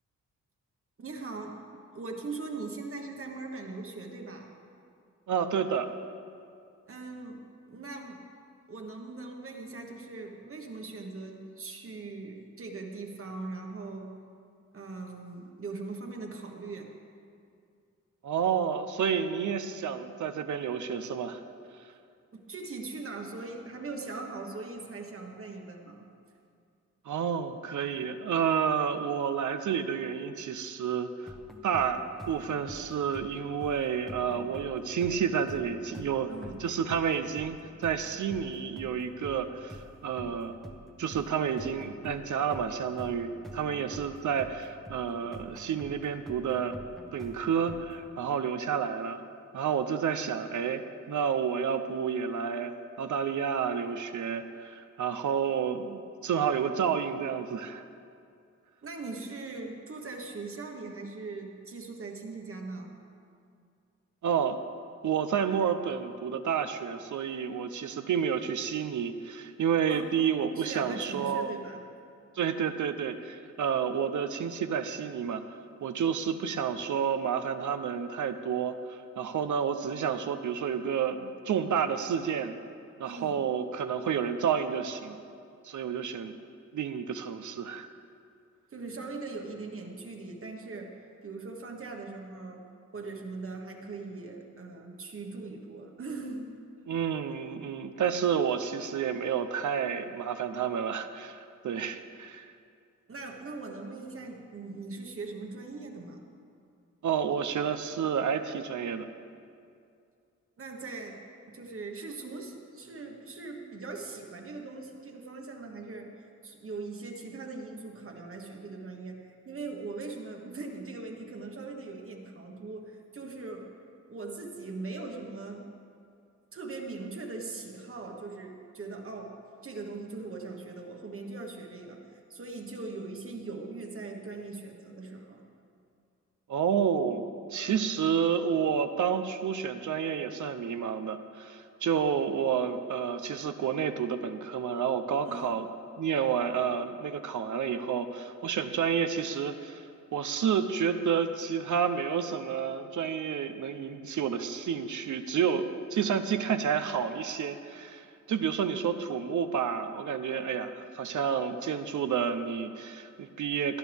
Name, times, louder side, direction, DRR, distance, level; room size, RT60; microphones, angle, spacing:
voice 1, 1.0-1.6 1.9-4.5 6.9-8.2 8.7-14.1 14.7-16.9 22.3-26.1 36.3-36.7 58.8-63.0 69.9-70.1 70.6-71.8 83.1-83.4 88.7-96.5 103.1-106.2 110.6-116.2 116.4-123.7 124.1-125.7 126.5-135.4 145.2-145.5, right 3 dB, 45° right, 2 dB, 1.4 m, -40 dB
voice 2, 5.3-5.9 18.2-21.4 27.1-31.3 31.6-32.0 32.3-36.3 36.6-40.5 41.0-46.8 47.1-49.2 49.5-50.8 51.1-57.8 64.2-64.6 65.0-71.5 72.4-75.4 75.8-82.6 83.0-85.2 85.6-86.3 86.7-87.9 96.9-102.5 107.0-109.1 136.5-145.7 146.0-163.8, right 7 dB, 80° right, 9 dB, 0.7 m, -30 dB
sound 1, 31.3-48.1, equal, ahead, 1.0 m, -47 dB
18.0 x 12.0 x 3.5 m, 2.4 s
wide cardioid pair, 120°, 29 cm